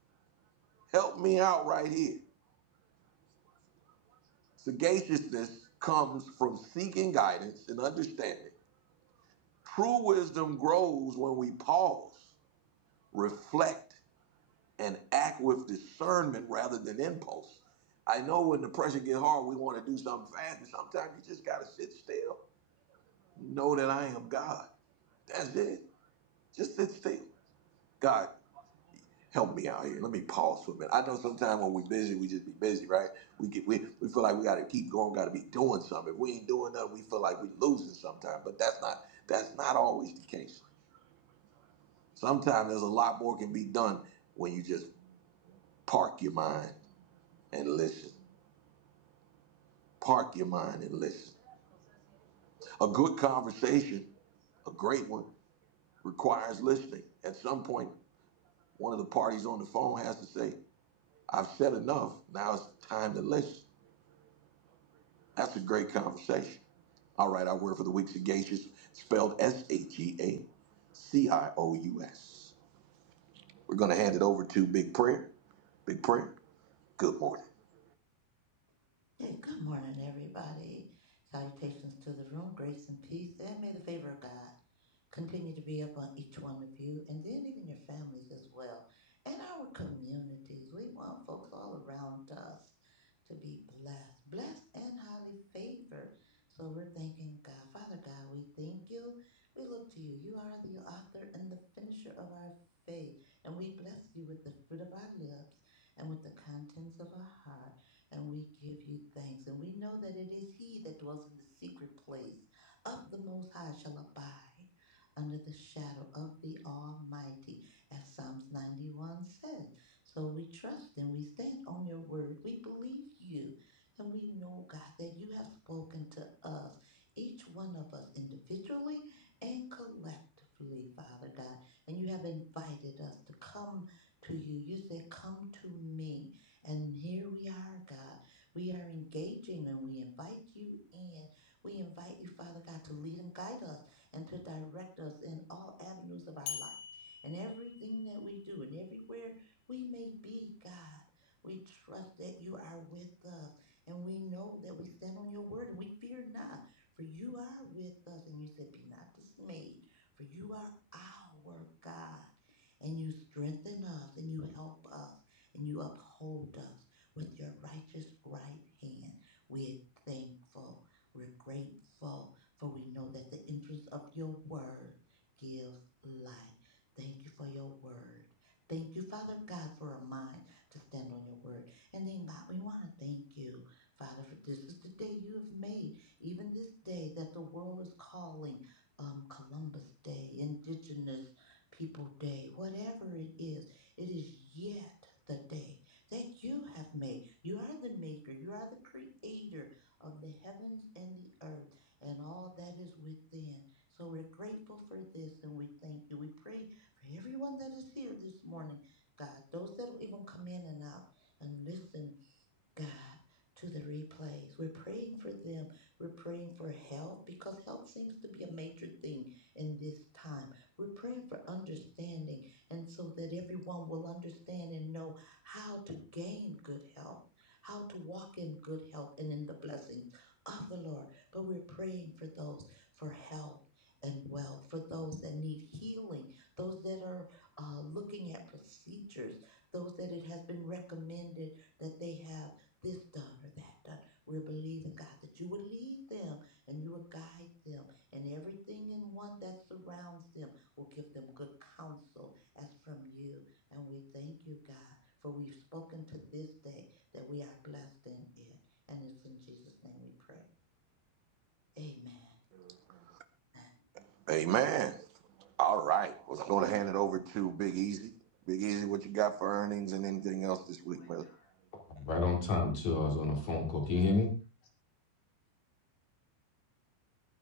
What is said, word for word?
Help me out right here. Sagaciousness comes from seeking guidance and understanding. True wisdom grows when we pause, reflect, and act with discernment rather than impulse. I know when the pressure gets hard, we want to do something fast, and sometimes you just got to sit still. Know that I am God. That's it. Just sit still. God, help me out here. Let me pause for a minute. I know sometimes when we're busy, we just be busy, right? We get we, we feel like we got to keep going, got to be doing something. If we ain't doing nothing, we feel like we're losing sometimes. But that's not that's not always the case. Sometimes there's a lot more can be done when you just park your mind and listen. Park your mind and listen. A good conversation, a great one, requires listening. At some point, one of the parties on the phone has to say, I've said enough, now it's time to listen. That's a great conversation. All right, our word for the week, sagacious, spelled S H E A C I O U S. We're going to hand it over to Big Prayer. Big Prayer, good morning. Hey, good morning, everybody. Salutations to the room, grace and peace, and may the favor of God continue to be upon each one of you, and then even your families as well, and our communities. We want folks all around us to be blessed, blessed and highly favored. So we're thanking God. Father God, we thank you. We look to you. You are the author and the finisher of our faith, and we bless you with the fruit of our lips and with the contents of our heart, and we give you thanks. And we know that it is he that dwells in the secret place of the Most High shall abide under the shadow of the Almighty, as Psalms ninety-one says. So we trust and we stand on your word. We believe you, and we know, God, that you have spoken to us, each one of us individually and collectively, Father God. And you have invited us to come to you. You said, come to me. And here we are, God. We are engaging and we invite you in. We invite you, Father God, to lead and guide us and to direct us in all avenues of our life. And everything that we do and everywhere we may be, God, we trust that you are with us. And we know that we stand on your word and we fear not, for you are with us. And you said, be not dismayed, for you are our God. And you strengthen us and you help us and you uphold us with your righteous right hand. We're thankful. We're grateful, for we know that the entrance of your word gives life. Thank you for your word. Thank you, Father God, for a mind to stand on your word. And then, God, we want to thank you, Father, for this is the day you have made, even this day that the world is calling um, Columbus Day, Indigenous People Day, whatever it is, it is yet the day that you have made. You are the maker. You are the creator of the heavens and the earth and all that is within. So we're grateful for this and we thank you. We pray for everyone that is here this morning, God, those that will even come in and out and listen, God, to the replays. We're praying for them. We're praying for health, because health seems to be a major thing in this time. We're praying for understanding, and so that everyone will understand and know how to gain good health, how to walk in good health and in the blessings of the Lord. But we're praying for those for health and wealth, for those that need healing, those that are uh, looking at procedures, those that it has been recommended that they have this done or that done. We're believing, God, that you will lead them and you will guide them, and everything in one that surrounds them will give them good counsel as from you. And we thank you, God, for we've spoken to this day that we are blessed in it. And it's in Jesus' name we pray. Amen. Amen. All right. We're going to hand it over to Big Easy. Big Easy, what you got for earnings and anything else this week, brother? Right on time, too. I was on a phone call. Can you hear me?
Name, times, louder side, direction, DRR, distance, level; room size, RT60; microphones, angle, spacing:
voice 1, 0.9-2.2 4.6-8.4 9.7-12.1 13.1-13.8 14.8-17.6 18.1-22.4 23.4-24.7 25.3-25.8 26.5-27.2 28.0-28.3 29.3-39.0 39.3-40.6 42.2-44.0 44.4-44.9 45.9-46.7 47.5-48.1 50.0-51.5 52.6-54.1 54.7-55.2 56.0-57.9 58.8-60.5 61.3-63.6 65.4-66.6 67.2-70.4 70.9-72.5 73.7-75.3 75.9-76.3 77.0-77.4 262.6-262.7 264.3-265.1 265.6-268.1 268.5-271.2, right 12 dB, 80° right, 12 dB, 2.9 m, -32 dB
voice 2, 79.2-84.5 84.8-102.5 102.8-169.8 170.1-212.4 212.8-253.4 253.7-258.6 258.9-260.4 261.7-262.4 263.5-263.7, left 1 dB, 15° left, 4 dB, 1.4 m, -45 dB
sound 1, 146.5-148.5, left 8 dB, 85° left, 5.2 m, -45 dB
voice 3, 271.9-274.3, left 3 dB, 45° left, 3 dB, 3.0 m, -30 dB
21.5 x 9.5 x 3.4 m, 0.30 s
omnidirectional pair, 5.4 m